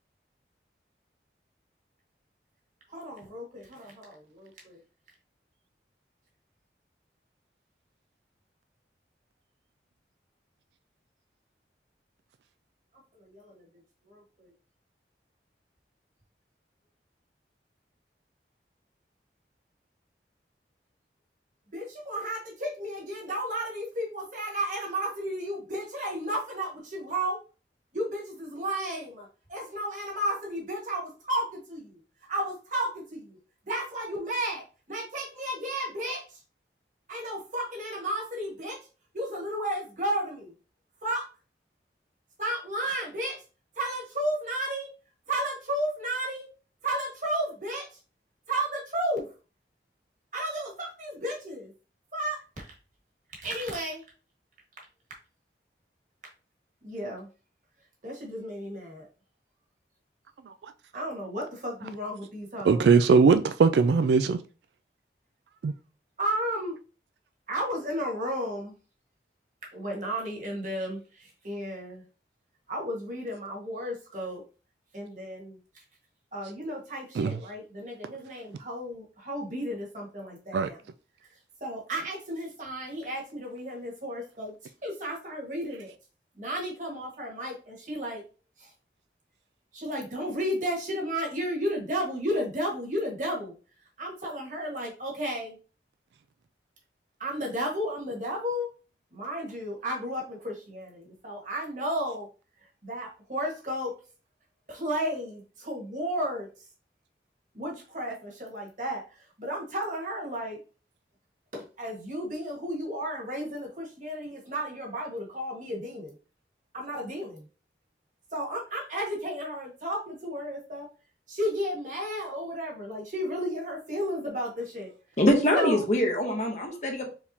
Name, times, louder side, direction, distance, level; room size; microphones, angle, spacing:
voice 1, 2.9-4.8 13.2-13.6 14.1-14.5 21.7-27.4 27.9-32.0 32.3-33.4 33.7-36.2 37.1-38.8 39.1-40.5 41.0-41.2 42.4-43.4 43.8-44.9 45.3-46.5 46.8-47.9 48.5-49.2 50.3-51.7 52.1-52.4 53.4-54.0 56.8-57.3 58.0-59.1 60.9-62.9 66.2-66.7 67.5-68.7 69.7-72.0 72.7-74.4 74.9-75.6 76.3-80.8 81.6-84.5 84.8-85.9 86.4-88.2 88.6-88.7 89.7-93.5 94.0-95.6 97.2-98.7 99.1-102.3 102.8-103.9 104.7-106.5 107.5-109.0 109.4-110.6 111.5-116.1 116.7-117.5 118.3-120.9 121.3-124.9 125.5-125.8, equal, 45° right, 1.6 m, -33 dB
voice 2, 62.6-64.4 65.6-65.7 77.2-77.3 80.5-80.7, right 5 dB, 75° right, 0.3 m, -20 dB
voice 3, 125.2-127.1, left 1 dB, 40° left, 0.9 m, -24 dB
4.6 x 3.5 x 2.8 m
head